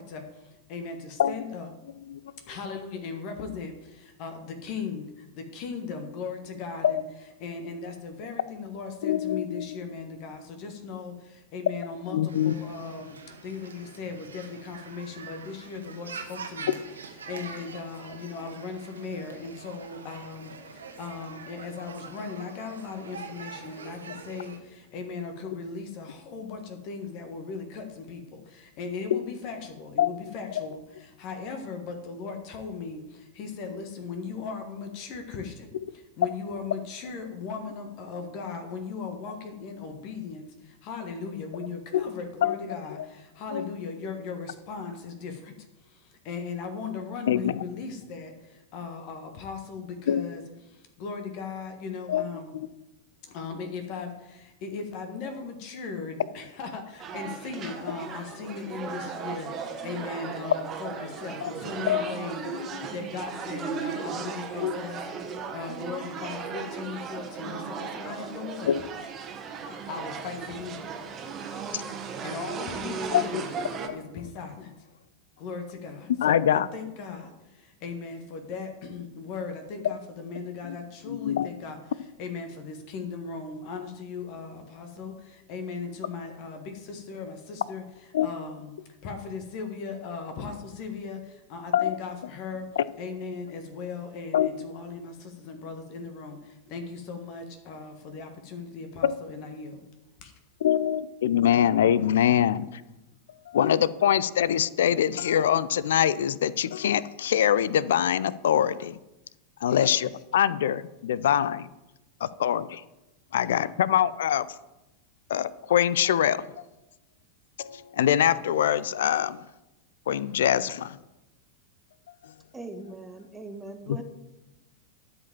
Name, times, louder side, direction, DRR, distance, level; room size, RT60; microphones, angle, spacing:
voice 1, 0.0-1.7 2.5-7.0 7.4-16.8 17.1-45.5 45.8-52.6 53.3-68.7 69.9-70.9 72.2-73.5 73.9-74.9 75.4-88.7 89.0-92.7 93.0-99.8 100.2-100.3 109.7-110.0 113.5-113.9, left 5 dB, 45° left, 6 dB, 1.5 m, -38 dB
voice 2, 9.0-9.8 12.1-12.5 29.1-29.2 30.0-30.1 30.6-30.7 41.9-42.0 42.4-42.6 43.5-43.7 47.3-47.5 50.1-50.3 52.1-52.2 61.4-61.5 61.9-62.1 62.8-62.9 64.6-64.7 68.7-68.8 69.7-69.8 71.7-71.8 73.1-73.4 73.8-74.0 76.2-76.7 80.6-80.8 81.1-81.5 88.1-88.3 91.7-92.0 92.8-92.9 94.3-94.5 99.0-99.1 100.6-102.8 103.5-109.0 109.6-111.7 112.2-112.8 113.3-114.5 115.3-116.4 117.6-119.4 120.1-121.0, left 10 dB, 60° left, 19 dB, 0.4 m, -24 dB
sound 1, 12.3-24.6, right 5 dB, 70° right, 1.4 m, -44 dB
sound 2, 57.0-73.9, right 6 dB, 25° right, 1.5 m, -36 dB
voice 3, 122.5-124.0, right 2 dB, 10° right, 5 dB, 1.4 m, -40 dB
12.5 x 5.2 x 7.5 m, 0.99 s
figure-of-eight pair, 90°, 0 cm